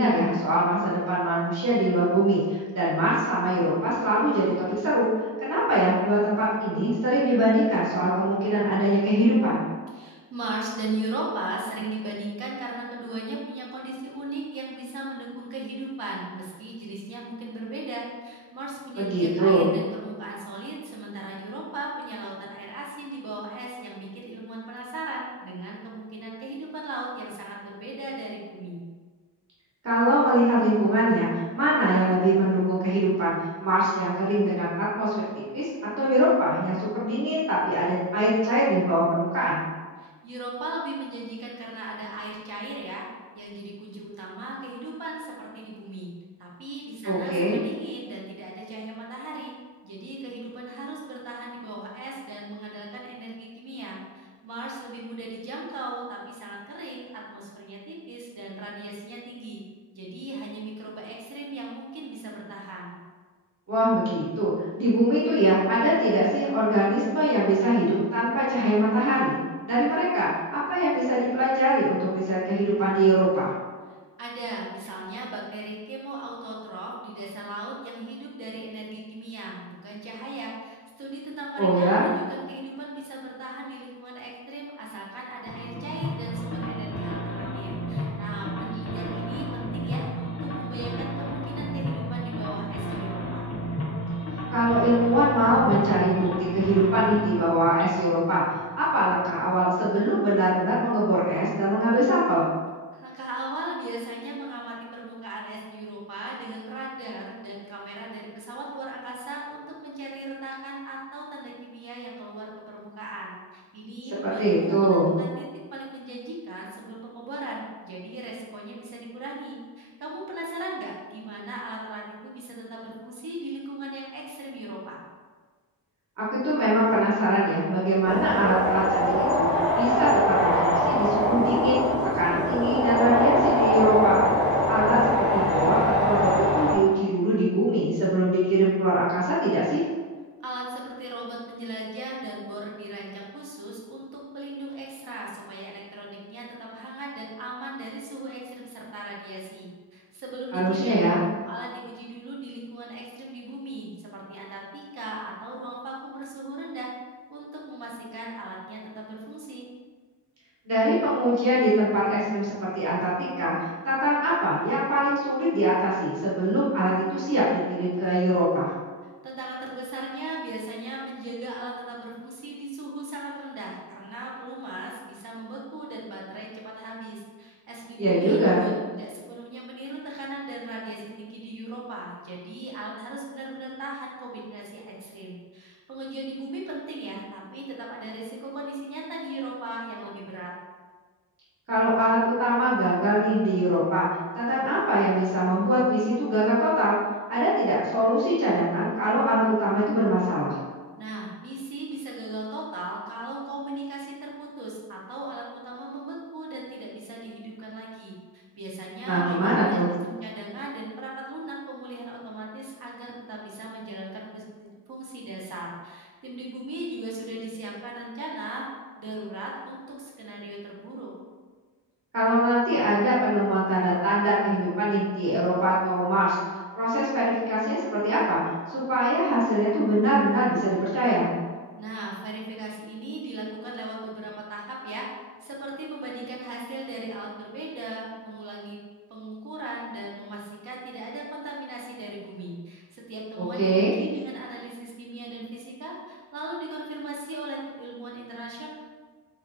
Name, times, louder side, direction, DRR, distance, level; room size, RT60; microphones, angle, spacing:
voice 1, 0.0-5.1 5.4-9.6 19.0-19.7 29.8-33.3 33.6-35.7 36.0-39.6 47.0-47.7 63.7-69.4 69.6-73.5 81.6-82.1 94.5-98.4 98.8-102.5 114.2-115.1 126.2-131.8 132.1-134.2 134.7-139.8 150.5-151.2 160.6-168.7 178.0-178.6 191.7-194.1 194.4-197.0 197.3-200.5 209.1-209.9 222.1-226.4 226.8-228.4 228.7-231.3 243.4-243.9, right 1 dB, 40° right, -7 dB, 0.8 m, -23 dB
voice 2, 9.9-28.8 40.0-43.1 43.3-46.1 46.4-49.5 49.8-59.6 59.9-63.0 74.2-93.5 102.9-115.5 115.7-125.0 140.4-151.0 151.4-156.9 157.3-159.7 169.2-190.5 201.0-218.7 219.0-221.1 231.8-235.1 235.4-238.8 239.1-248.7, right 2 dB, 70° right, -3 dB, 0.8 m, -37 dB
sound 1, 85.5-99.6, right 1 dB, 40° left, 0.5 m, -33 dB
sound 2, 128.1-136.8, equal, ahead, 0.6 m, -23 dB
3.0 x 2.4 x 2.5 m, 1.4 s
wide cardioid pair, 140°, 39 cm